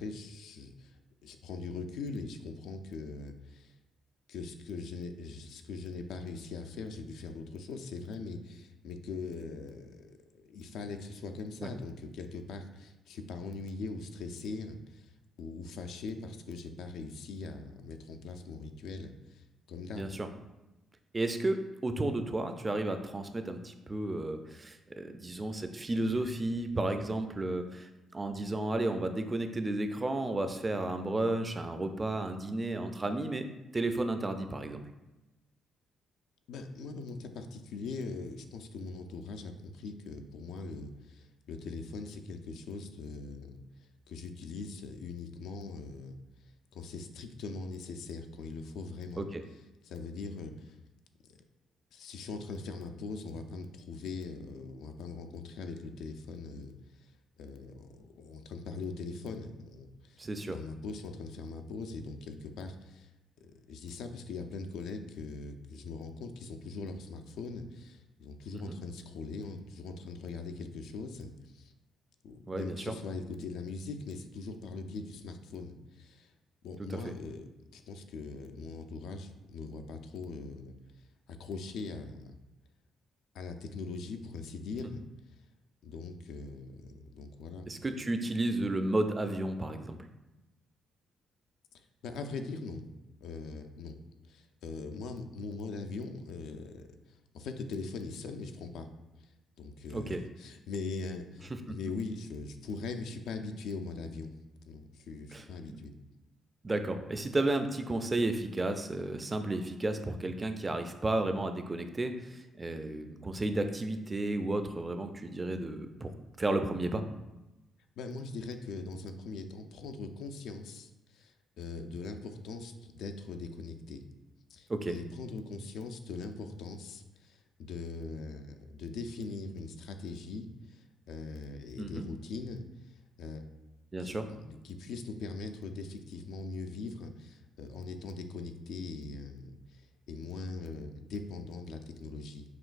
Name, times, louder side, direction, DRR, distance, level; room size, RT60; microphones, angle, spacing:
voice 1, 0.0-3.7 4.3-15.1 15.4-20.1 36.5-43.6 44.1-46.2 46.7-49.3 49.8-50.8 51.9-57.1 57.4-63.1 63.4-71.7 72.2-76.3 76.6-80.7 81.3-82.4 83.3-85.0 85.8-87.7 92.0-92.8 93.2-94.0 94.2-98.9 99.2-99.3 99.6-104.3 104.6-105.9 118.0-124.0 124.5-132.9 133.2-133.4 134.0-142.4, left 4 dB, 80° left, 6 dB, 0.3 m, -41 dB
voice 2, 19.9-20.3 21.1-21.6 21.8-33.5 33.7-34.8 49.2-49.4 60.2-60.6 68.7-68.8 72.5-72.9 76.9-77.1 87.7-90.0 99.9-100.2 101.7-101.8 105.3-105.8 106.6-117.0 124.7-125.0 131.8-132.1 133.9-134.3, right 2 dB, 25° right, 7 dB, 0.4 m, -33 dB
5.8 x 2.3 x 2.5 m, 0.99 s
cardioid pair, 90°, 0 cm